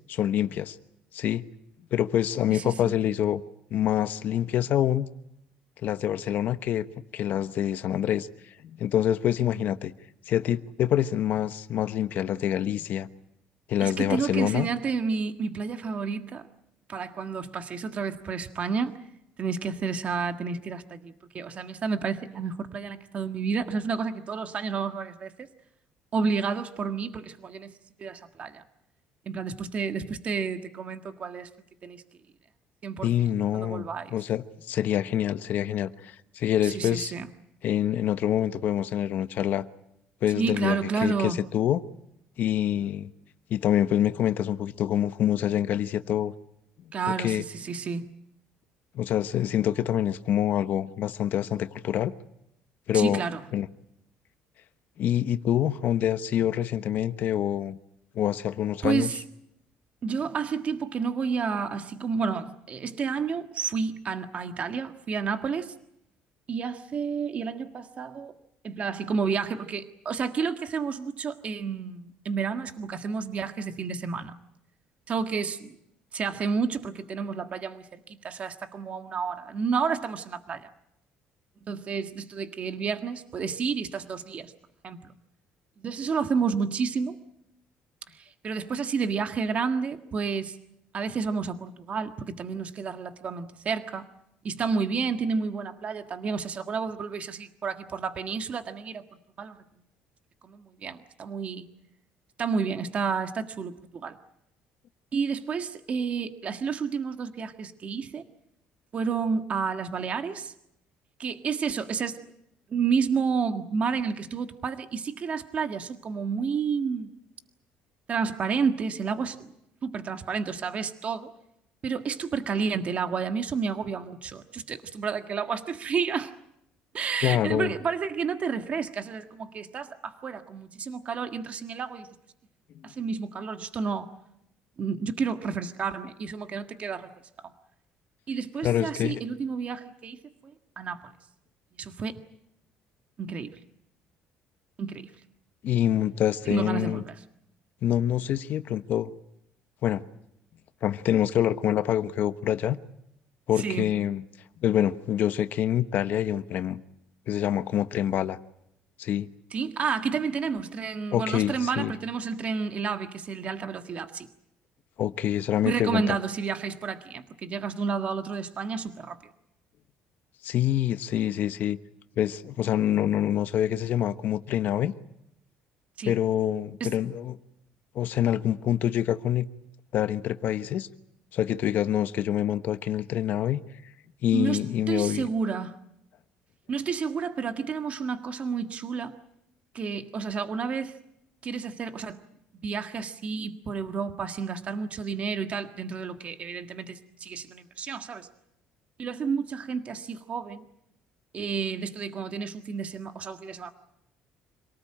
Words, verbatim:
son limpias, ¿sí? Pero pues a mi Sí, papá se sí. le hizo más limpias aún las de Barcelona que, que las de San Andrés. Entonces, pues imagínate, si a ti te parecen más, más limpias las de Galicia que Es las que de tengo que Barcelona, enseñarte mi, mi playa favorita para cuando os paséis otra vez por España. Tenéis que hacer esa, tenéis que ir hasta allí. Porque, o sea, a mí esta me parece la mejor playa en la que he estado en mi vida. O sea, es una cosa que todos los años vamos varias veces, obligados por mí, porque es como yo necesito ir a esa playa. En plan, después te, después te, te comento cuál es, porque tenéis que ir, ¿eh? y cien por ciento cuando no, o volváis. sea, sería genial, sería genial. Si quieres, Sí, sí, sí. pues en, en otro momento podemos tener una charla, pues Sí, del claro, viaje que, que se claro. tuvo y, y también pues me comentas un poquito cómo, cómo es allá en Galicia todo, Claro, sí, sí, porque sí, sí. o sea, se- siento que también es como algo bastante, bastante cultural, Sí, pero claro. bueno. ¿Y, y tú, a dónde has ido recientemente o, o hace algunos años? Pues yo hace tiempo que no voy a, así como, bueno, este año fui a, a Italia, fui a Nápoles y hace, y el año pasado, en plan así como viaje, porque, o sea, aquí lo que hacemos mucho en, en verano es como que hacemos viajes de fin de semana. Es algo que es, se hace mucho porque tenemos la playa muy cerquita, o sea, está como a una hora. En una hora estamos en la playa. Entonces, esto de que el viernes puedes ir y estás dos días, por ejemplo. Entonces, eso lo hacemos muchísimo. Pero después así de viaje grande, pues a veces vamos a Portugal, porque también nos queda relativamente cerca. Y está muy bien, tiene muy buena playa también. O sea, si alguna vez volvéis así por aquí, por la península, también ir a Portugal os recomiendo. Se come muy bien, está muy, está muy bien, está, está chulo Portugal. Y después, eh, así los últimos dos viajes que hice fueron a las Baleares, que es eso, ese es mismo mar en el que estuvo tu padre, y sí que las playas son como muy transparentes, el agua es súper transparente, o sea, ves todo, pero es súper caliente el agua y a mí eso me agobia mucho. Yo estoy acostumbrada a que el agua esté fría. Es porque Claro, parece que no te refrescas, o sea, es como que estás afuera con muchísimo calor y entras en el agua y dices, pues hace el mismo calor, yo esto no, yo quiero refrescarme y es como que no te quedas refrescado. Y después claro, ya es sí, el que último viaje que hice fue a Nápoles. Y eso fue increíble, increíble. y Tengo montaste ganas de en, volver. no, no sé si de pronto, bueno, también tenemos que hablar como el apagón que hubo por allá, Sí. porque, pues bueno, yo sé que en Italia hay un tren que se llama como tren bala, ¿sí? ¿Sí? Ah, aquí también tenemos tren, Ok, bueno, no es tren bala, pero sí, tenemos el tren, el AVE, que es el de alta velocidad, sí. ok, esa era mi Muy pregunta. recomendado si viajáis por aquí, ¿eh? Porque llegas de un lado al otro de España súper rápido. Sí, sí, sí, sí, pues, o sea, no, no, no sabía que se llamaba como tren ave, Sí. pero, Es, pero, no, o sea, en algún punto llega a conectar entre países, o sea, que tú digas, no, es que yo me monto aquí en el tren ave no y, y me estoy voy. segura. No estoy segura, pero aquí tenemos una cosa muy chula que, o sea, si alguna vez quieres hacer, o sea, viaje así por Europa sin gastar mucho dinero y tal, dentro de lo que evidentemente sigue siendo una inversión, ¿sabes? Y lo hace mucha gente así joven, eh, de esto de cuando tienes un fin de semana, o sea, un fin de semana,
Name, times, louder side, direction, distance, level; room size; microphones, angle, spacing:
voice 1, 0.1-0.8 1.1-1.4 1.9-3.4 3.7-5.1 5.8-6.8 7.1-9.9 10.3-13.1 13.7-14.7 33.0-37.1 37.6-39.6 40.2-41.8 42.4-43.1 43.5-46.3 47.2-47.4 48.9-52.1 52.9-53.2 53.5-53.7 55.0-57.8 58.1-59.1 127.2-127.7 138.6-139.2 145.6-147.0 147.8-149.1 149.8-150.0 150.8-152.8 153.5-154.2 154.6-156.8 157.3-158.4 159.0-159.3 161.1-161.9 165.0-166.1 170.4-171.8 172.2-174.9 176.0-177.4 177.9-179.5 179.9-180.9 181.3-183.6 184.2-185.3, left 11 dB, 60° left, 1.1 m, -26 dB
voice 2, 2.5-3.0 13.8-16.5 16.9-19.0 19.4-25.5 26.1-27.7 28.0-28.6 29.3-31.5 31.8-32.0 32.8-33.1 33.5-34.2 36.6-37.3 40.3-41.4 46.9-48.1 52.9-53.4 58.8-59.2 60.0-65.7 66.5-68.3 68.6-74.3 75.1-75.8 76.1-80.7 81.6-84.5 84.8-85.2 85.8-87.2 88.1-90.6 90.9-94.1 94.4-99.1 99.4-99.6 100.4-101.7 102.4-104.2 105.1-108.2 108.9-110.5 111.2-112.2 112.7-117.1 118.1-119.5 119.8-121.3 121.8-126.3 126.9-132.2 132.8-134.1 134.8-137.1 137.4-137.5 138.3-140.2 140.8-141.1 141.8-142.2 143.2-143.6 144.8-145.1 146.5-147.2 153.6-153.9 159.5-164.3 165.6-169.2 176.0-176.2 176.8-177.0 184.3-185.8 186.7-189.2 189.7-190.9 191.4-192.2 192.6-198.3 199.0-200.7 201.3-203.7, right 5 dB, 40° right, 1.7 m, -30 dB
27.0 x 18.5 x 8.8 m
cardioid pair, 115°, 3 cm